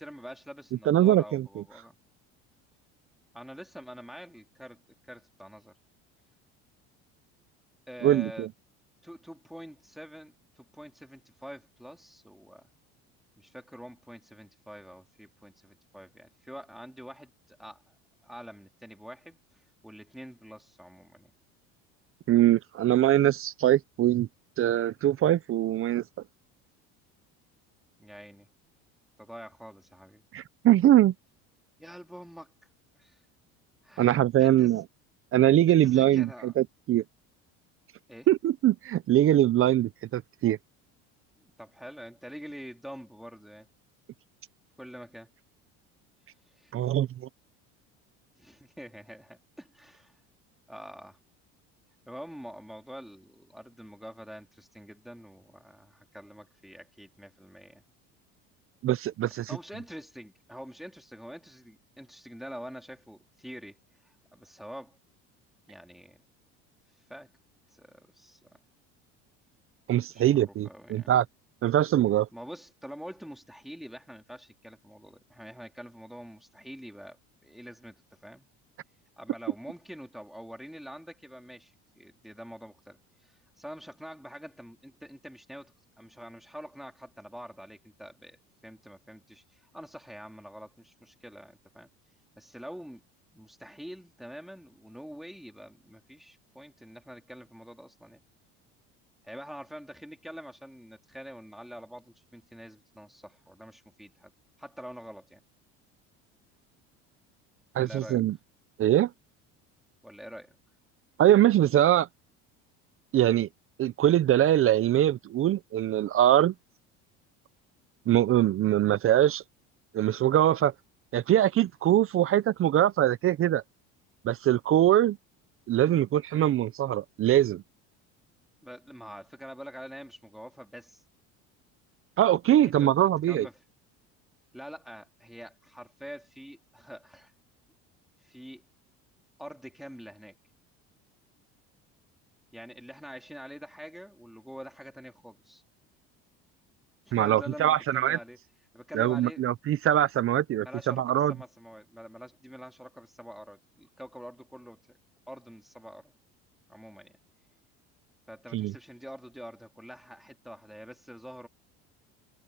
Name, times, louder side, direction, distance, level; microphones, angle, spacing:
voice 1, 0.0-2.0 3.3-4.8 5.1-5.7 7.9-8.5 9.0-12.7 13.4-18.0 18.2-19.4 19.8-21.3 28.0-28.5 29.2-30.2 31.8-32.5 33.0-33.2 33.8-34.8 35.7-36.5 38.1-38.3 41.4-43.7 44.8-45.3 46.6-46.7 48.4-50.1 50.7-51.2 52.1-57.8 59.3-65.0 65.7-66.2 67.1-67.3 67.7-68.6 70.1-71.2 72.3-78.5 79.2-91.9 92.4-93.0 93.3-98.2 99.2-104.3 104.6-105.4 107.8-108.2 110.0-110.6 128.6-131.0 132.6-132.9 133.2-133.5 134.5-137.3 138.2-138.6 139.4-140.4 142.5-145.6 147.1-148.4 148.7-149.5 150.6-155.0 155.3-156.1 156.7-157.2 158.3-161.5, equal, ahead, 4.2 m, -46 dB
voice 2, 0.9-1.6 8.0-8.5 22.3-24.3 24.6-26.0 30.3-31.1 34.0-34.8 35.3-37.0 38.3-40.6 46.7-47.3 58.8-59.5 69.9-71.2 71.6-72.3 107.7-108.4 108.8-109.1 111.2-112.1 113.1-113.5 113.8-116.5 118.1-119.4 119.9-120.7 121.1-123.6 124.2-125.2 125.7-127.6 132.2-133.5 147.1-148.2 148.9-151.3 158.5-158.7, right 12 dB, 40° right, 0.8 m, -23 dB
supercardioid pair, 100°, 33 cm